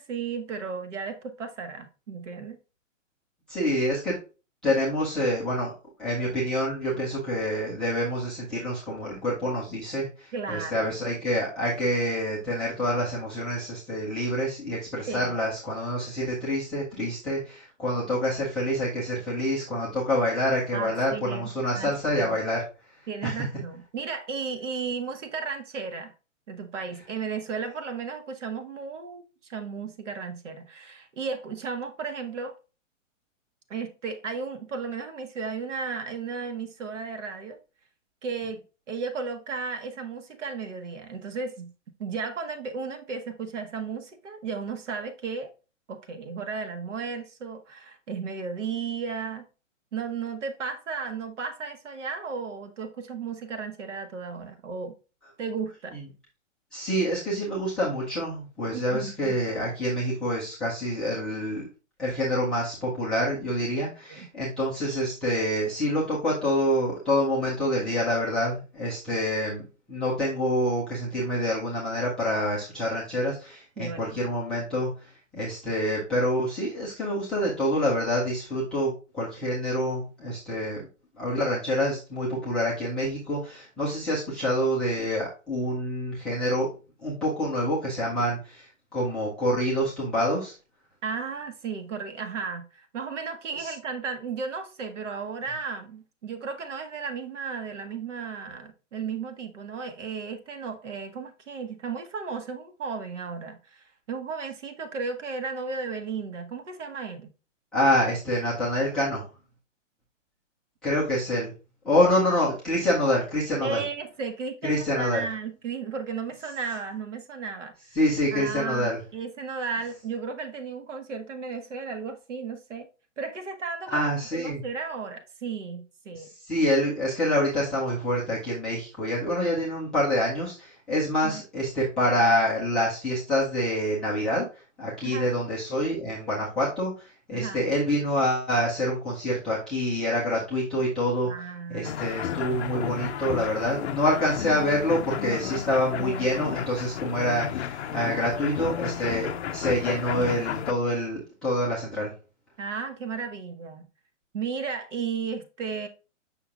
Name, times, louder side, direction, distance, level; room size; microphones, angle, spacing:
voice 1, 0.0-2.6 10.3-10.9 15.1-15.3 20.7-21.5 21.7-22.4 23.1-26.1 26.5-32.6 33.7-37.6 38.2-38.6 38.9-41.7 42.0-45.5 45.9-49.4 49.9-54.9 55.4-56.0 58.7-59.4 64.1-64.3 73.8-74.2 91.0-107.3 113.6-117.7 118.3-122.9 123.2-126.3 131.2-131.4 135.0-135.3 137.3-137.7 141.2-142.3 152.6-153.8 154.3-155.9, right 5 dB, 65° right, 1.2 m, -34 dB
voice 2, 3.5-4.2 4.6-5.7 6.0-22.6 23.2-23.4 55.9-56.0 56.7-61.7 62.0-69.6 69.9-74.9 75.3-80.8 81.2-86.7 87.0-88.7 88.9-90.5 93.6-93.7 107.7-109.2 110.8-111.5 111.8-113.8 114.6-115.2 117.9-119.0 123.9-124.6 126.5-134.5 134.8-136.9 137.3-141.3 141.7-152.1, equal, ahead, 0.4 m, -26 dB
sound 1, 141.8-150.7, left 10 dB, 60° left, 0.5 m, -32 dB
6.8 x 5.7 x 2.4 m
hypercardioid pair, 130°, 39 cm